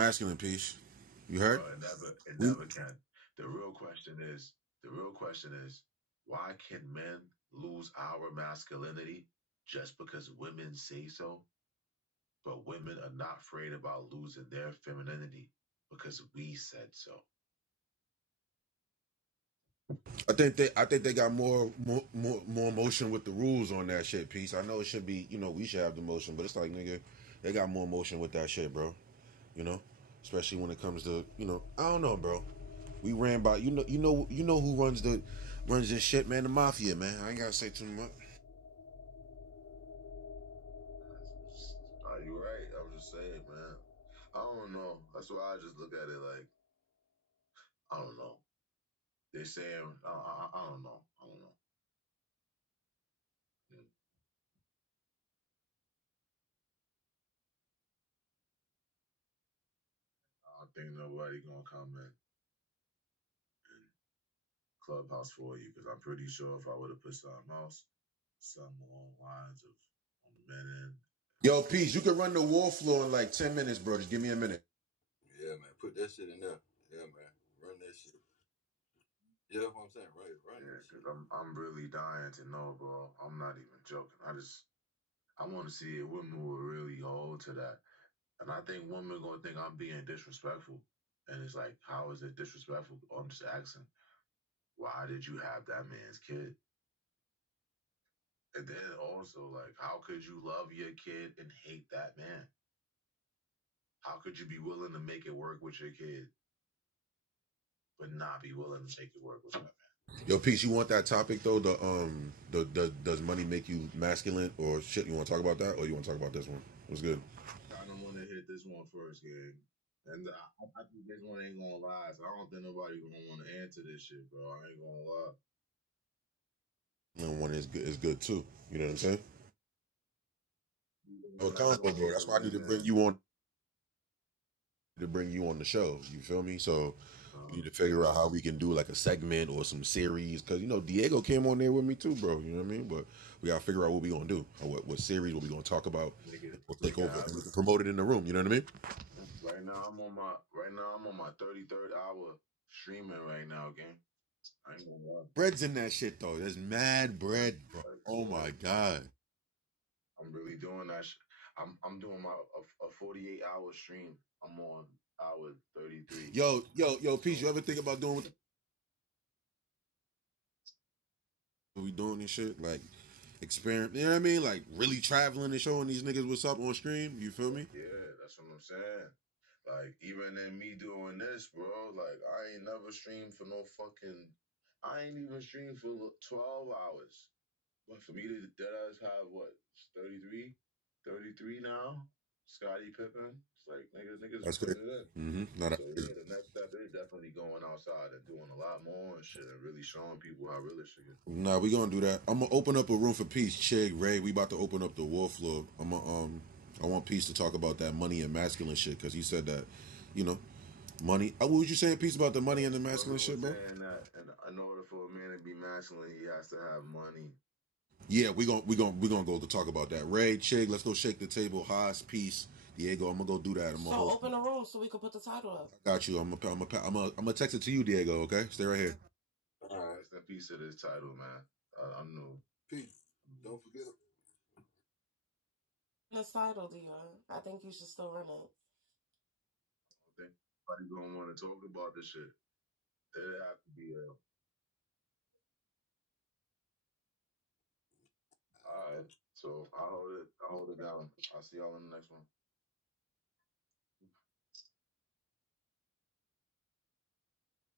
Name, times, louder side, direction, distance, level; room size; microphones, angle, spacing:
voice 1, 0.0-1.9 2.4-2.6 20.3-29.0 29.6-29.8 30.2-32.6 32.8-38.4 71.4-74.6 110.1-117.8 127.2-129.3 131.4-133.1 135.0-146.3 146.8-149.4 155.4-159.1 166.3-168.3 171.8-177.7 194.4-194.7 195.2-196.1 201.3-213.5 218.0-224.1 225.9-229.0, right 4 dB, 40° right, 0.3 m, -33 dB
voice 2, 1.5-4.5 4.8-5.8 6.3-9.2 9.7-11.4 12.4-15.4 15.9-17.2 41.0-41.7 42.0-43.8 44.1-46.4 47.6-48.4 49.3-51.5 53.7-53.9 60.4-62.1 63.6-63.9 64.8-67.8 68.4-69.7 70.2-71.0 79.2-79.3 80.5-84.6 85.4-88.1 88.4-90.8 91.3-94.2 94.8-96.5 98.5-102.5 104.0-106.3 108.0-109.9 117.7-119.6 120.0-125.3 131.0-132.8 137.3-138.2 146.2-147.4 149.1-152.4 152.7-154.0 154.6-155.3 157.8-158.5 160.2-164.2 164.4-166.3 167.3-167.5 177.5-179.1 179.4-184.3 184.8-187.3 187.9-190.5 191.0-192.1 192.5-193.4 193.7-195.1 195.7-201.2 202.3-202.4 212.6-217.4 229.9-231.4 231.7-232.4 233.3-233.5 240.2-240.3 240.7-242.3 243.1-244.2 248.6-249.1 249.4-252.2 254.0-254.1, right 1 dB, 85° right, 2.4 m, -44 dB
sound 1, 30.3-45.1, left 5 dB, 65° left, 0.4 m, -47 dB
voice 3, 75.2-76.6 76.9-77.3 77.6-78.1 79.5-81.0 110.2-110.3 229.6-230.1 232.7-232.9 233.4-233.9 234.6-234.7 248.6-248.7, left 3 dB, 30° left, 1.0 m, -45 dB
voice 4, 223.8-225.7 236.1-238.5, left 1 dB, 55° right, 1.9 m, -38 dB
3.6 x 3.6 x 4.1 m
head